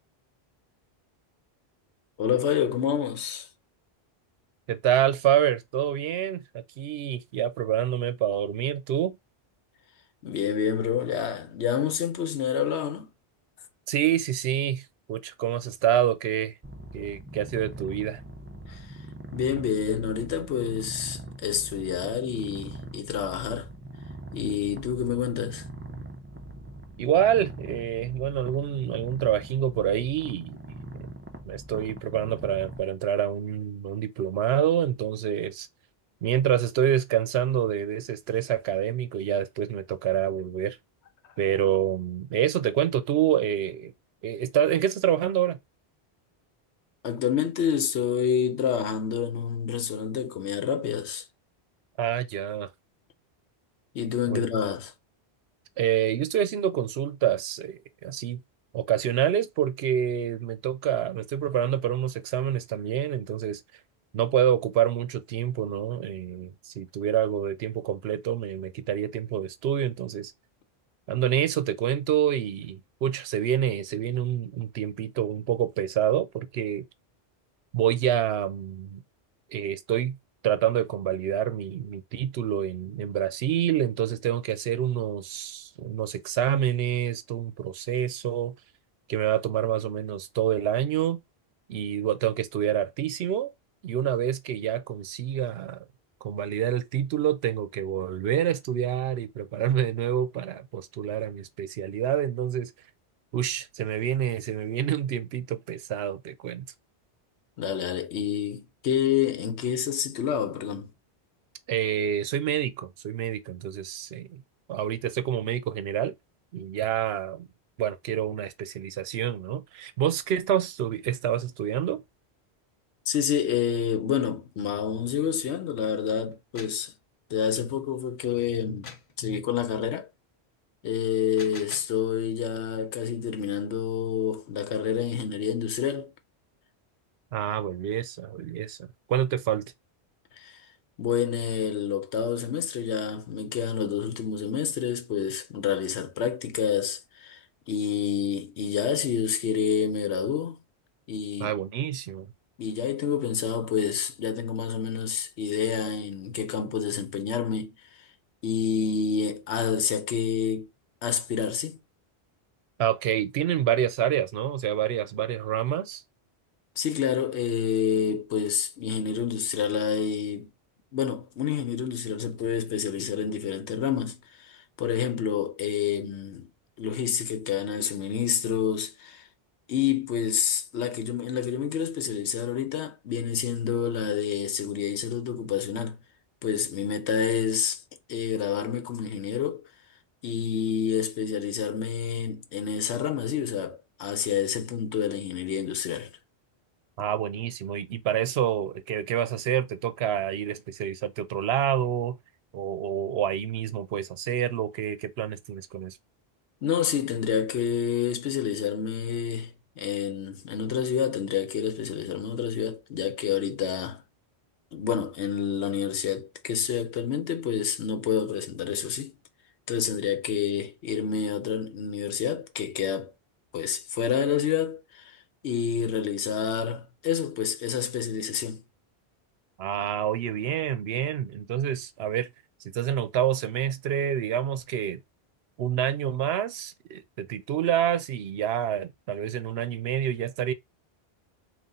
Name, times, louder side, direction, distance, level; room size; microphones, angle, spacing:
voice 1, 2.2-3.5 10.2-13.1 18.7-19.0 19.3-23.7 24.3-25.6 47.0-51.2 53.9-54.9 107.6-110.9 123.1-126.9 127.3-130.1 130.8-136.1 140.4-140.6 141.0-150.6 151.1-151.5 152.6-157.8 158.4-160.7 161.0-161.8 166.8-170.5 170.9-176.5 176.8-179.3 179.7-186.0 186.4-187.8 188.1-189.7 190.2-196.1 206.6-214.0 214.7-219.1 219.7-223.1 223.5-225.2 225.4-228.6, left 8 dB, 90° left, 1.0 m, -28 dB
voice 2, 4.7-9.2 13.9-16.5 16.9-18.2 27.0-30.6 30.9-31.1 31.5-35.7 36.2-40.8 41.4-43.9 44.2-45.6 52.0-52.7 54.3-54.5 55.8-58.4 58.7-63.6 64.1-70.3 71.1-76.8 77.7-79.0 79.5-80.2 80.4-88.5 89.1-91.2 91.7-93.5 93.8-95.8 96.2-102.7 103.3-106.7 111.7-114.4 114.7-116.1 116.5-117.5 117.8-122.0 137.3-139.6 151.4-152.3 162.8-166.0 197.0-202.2 202.5-206.0 229.6-232.3 232.7-235.0 235.6-240.5, right 10 dB, 75° right, 0.8 m, -27 dB
Purr, 16.6-32.8, right 1 dB, 20° right, 0.4 m, -42 dB
sound 1, 126.3-126.9 128.8-129.2 131.1-132.0, left 5 dB, 40° left, 0.6 m, -44 dB
3.7 x 2.5 x 4.0 m
omnidirectional pair, 1.1 m